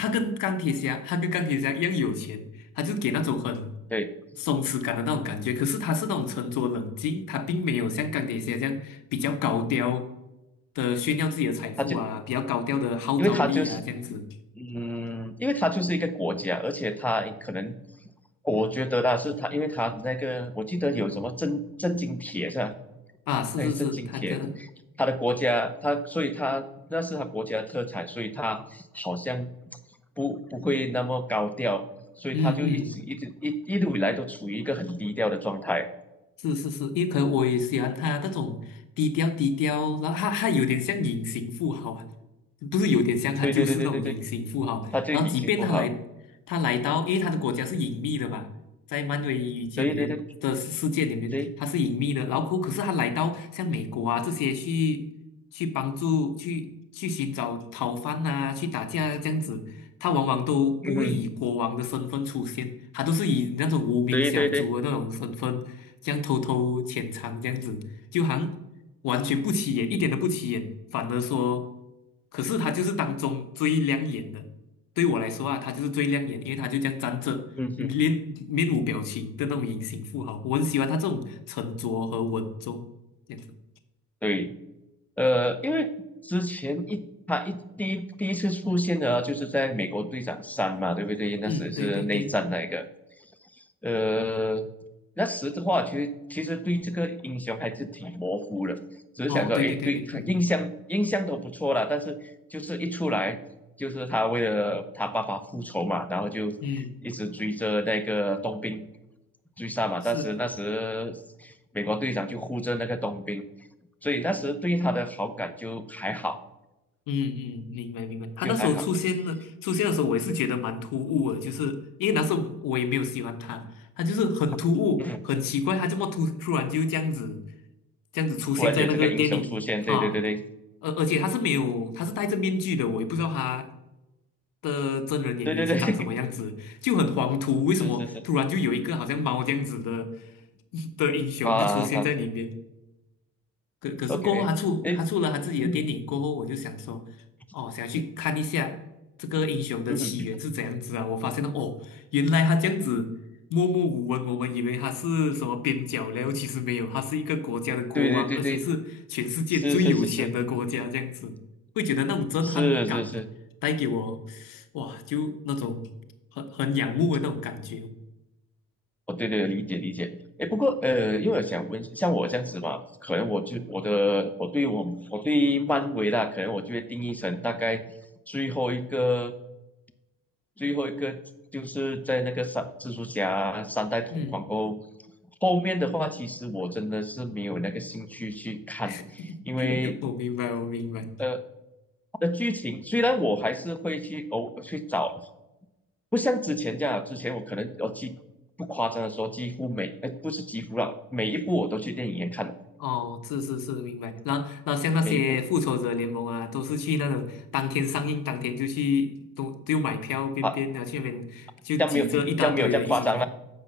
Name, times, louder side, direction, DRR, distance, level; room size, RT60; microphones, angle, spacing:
voice 1, 0.0-2.5 2.8-3.7 4.4-10.0 10.7-14.3 23.3-24.5 32.3-32.9 36.4-42.0 42.6-45.9 46.5-48.5 48.9-50.1 50.4-55.0 55.5-56.7 56.9-67.8 68.1-68.5 69.0-71.6 72.3-74.4 75.0-77.4 77.8-82.8 83.3-83.4 91.4-92.3 99.3-100.4 106.6-106.9 110.1-110.3 117.1-123.7 124.0-127.4 128.1-129.6 129.9-130.1 130.8-133.7 134.6-140.1 140.7-142.5 143.8-147.0 147.5-148.8 149.2-153.1 153.5-158.8 159.1-161.3 161.8-163.0 163.6-165.9 166.3-167.9 184.1-184.3 188.9-189.0 189.6-191.1 202.8-213.3, left 5 dB, 70° left, 8 dB, 1.1 m, -27 dB
voice 2, 13.2-13.8 14.6-17.8 18.4-22.7 23.6-24.7 25.0-26.6 26.9-29.5 30.2-31.8 32.2-35.9 43.4-44.2 44.9-45.9 49.8-50.2 51.3-51.5 60.8-61.2 64.1-64.7 77.6-77.9 84.2-84.5 85.2-85.9 86.2-87.0 87.3-92.9 93.8-94.7 95.2-98.8 99.2-102.2 102.5-103.4 103.8-108.9 109.6-113.4 114.0-116.4 118.4-118.8 125.0-125.2 128.6-130.4 135.5-136.1 137.8-137.9 141.4-142.1 144.1-144.5 144.8-145.0 145.6-145.8 147.9-148.0 149.9-150.3 157.9-158.6 159.5-160.3 162.4-163.2 169.1-170.1 170.4-177.8 178.3-179.3 180.6-181.2 181.5-184.8 185.4-189.9 191.2-191.4 192.2-195.1 196.1-198.1 198.6-202.5 205.0-205.4 210.4-210.6 211.8-213.3, left 1 dB, 5° left, 9 dB, 0.7 m, -28 dB
8.1 x 4.9 x 5.5 m, 0.96 s
supercardioid pair, 85°, 35 cm